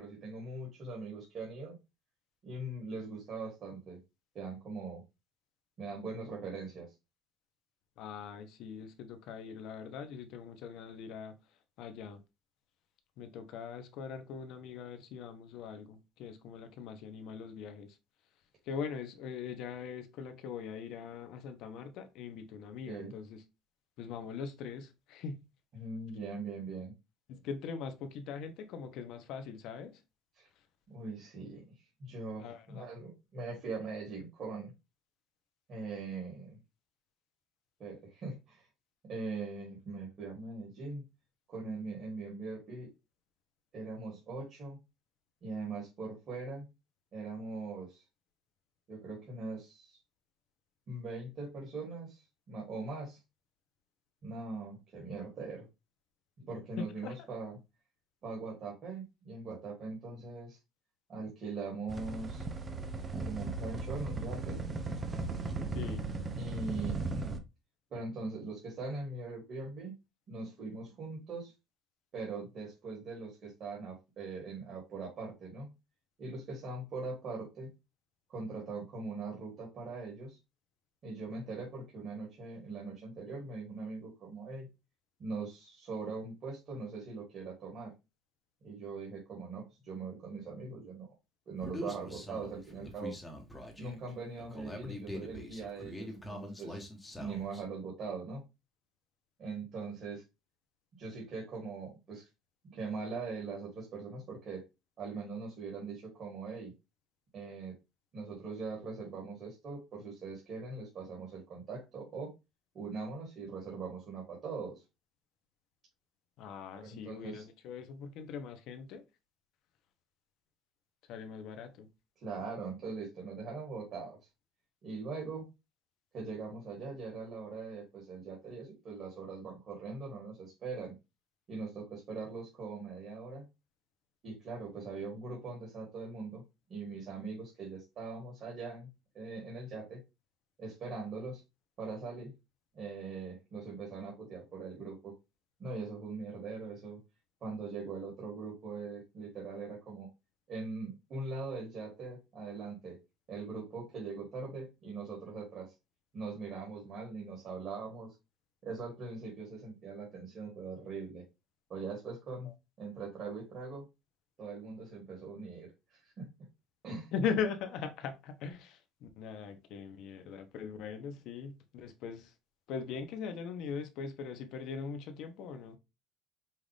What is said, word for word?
sí tengo muchos amigos que han ido y mm, les gusta bastante. Te dan como, me dan buenas referencias. Ay, sí, es que toca ir, la verdad, yo sí tengo muchas ganas de ir a, allá. Me toca escuadrar con una amiga a ver si vamos o algo, que es como la que más se anima a los viajes. Que bueno, es, eh, ella es con la que voy a ir a, a Santa Marta e invito a una amiga, Sí. entonces, pues vamos los tres. Mm, bien, bien, bien. Es que entre más poquita gente, como que es más fácil, ¿sabes? Uy, sí. Yo La verdad. la- me fui a Medellín con, eh, espere, eh, me fui a Medellín con el, mi- en mi Airbnb, éramos ocho y además por fuera éramos, yo creo que unas veinte personas ma- o más. No, qué mierdero. Porque nos vimos para Guatapé y en Guatapé entonces alquilamos como un colchón, un yate. Sí, Y, pero entonces los que estaban en mi Airbnb nos fuimos juntos, pero después de los que estaban a- eh, en- a- por aparte, ¿no? Y los que estaban por aparte contrataron como una ruta para ellos. Y yo me enteré porque una noche, en la noche anterior me dijo un amigo como, hey, nos sobra un puesto, no sé si lo quiera tomar. Y yo dije como no, pues yo me voy con mis amigos, yo no, pues no los voy a Produced dejar with botados, al sound fin y from al the cabo Freesound nunca Project, han venido a a Medellín y collaborative yo soy el database guía of de ellos, Creative Commons entonces licensed ni me voy a sounds. dejarlos botados, ¿no? Entonces yo sí que como, pues qué mala de las otras personas porque al menos nos hubieran dicho como, hey, eh, nosotros ya reservamos esto, por si ustedes quieren les pasamos el contacto o unámonos y reservamos una para todos. ah, Pero sí, hubieran entonces, hecho eso porque entre más gente sale más barato. claro, entonces listo, nos dejaron botados. Y luego que llegamos allá, ya era la hora de, pues, el yate y eso, y pues las horas van corriendo, no nos esperan. Y nos tocó esperarlos como media hora. Y claro, pues había un grupo donde estaba todo el mundo y mis amigos que ya estábamos allá eh, en el yate esperándolos para salir, eh, los empezaron a putear por el grupo. No, y eso fue un mierdero, eso cuando llegó el otro grupo, eh, literal era como en un lado del yate adelante, el grupo que llegó tarde y nosotros atrás. Nos mirábamos mal, ni nos hablábamos. Eso al principio se sentía la tensión, fue horrible. O ya después con entre trago y trago, todo el mundo se empezó a unir. Nada, qué mierda. Pues bueno, sí. Después, pues bien que se hayan unido después, pero sí perdieron mucho tiempo o no.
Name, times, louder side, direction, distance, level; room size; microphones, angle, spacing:
voice 1, 0.0-1.8 2.4-4.0 4.3-5.0 5.8-6.9 22.9-23.1 25.7-26.9 30.4-30.5 30.9-31.7 32.0-34.7 35.7-36.6 37.8-38.7 39.0-41.0 41.5-42.9 43.7-44.8 45.4-46.7 47.1-48.0 48.9-50.0 50.9-52.2 52.5-53.2 54.2-55.7 56.4-57.6 58.2-60.6 61.1-62.4 63.2-64.6 66.3-67.3 67.9-69.9 70.3-71.5 72.1-75.7 76.2-77.7 78.3-80.4 81.0-84.7 85.2-87.9 88.6-91.1 91.5-93.1 93.8-96.8 97.2-98.5 99.4-100.2 101.0-102.3 102.6-104.6 105.0-106.7 107.3-107.7 108.1-112.3 112.7-114.8 116.7-117.4 122.2-124.2 124.8-125.5 126.1-131.0 131.5-133.5 134.2-136.4 136.7-138.9 139.1-140.0 140.6-141.4 141.8-142.3 142.7-145.1 145.6-147.0 147.4-150.1 150.5-153.0 153.3-155.7 156.1-158.1 158.6-161.2 161.7-162.5 162.8-163.9 164.4-166.3 166.8-167.1, right 3 dB, 40° right, 2.2 m, -41 dB
voice 2, 8.0-11.4 11.8-12.2 13.2-18.0 18.7-23.4 24.0-25.4 27.3-30.0 32.4-32.9 56.8-57.1 65.7-66.1 116.4-119.0 121.1-121.9 167.1-172.3 172.7-175.8, left 6 dB, 65° left, 0.9 m, -41 dB
sound 1, 61.9-67.4, right 3 dB, 25° right, 0.6 m, -37 dB
Human voice, 91.6-97.6, left 1 dB, 10° left, 1.2 m, -44 dB
5.7 x 2.6 x 3.4 m
cardioid pair, 130°, 0 cm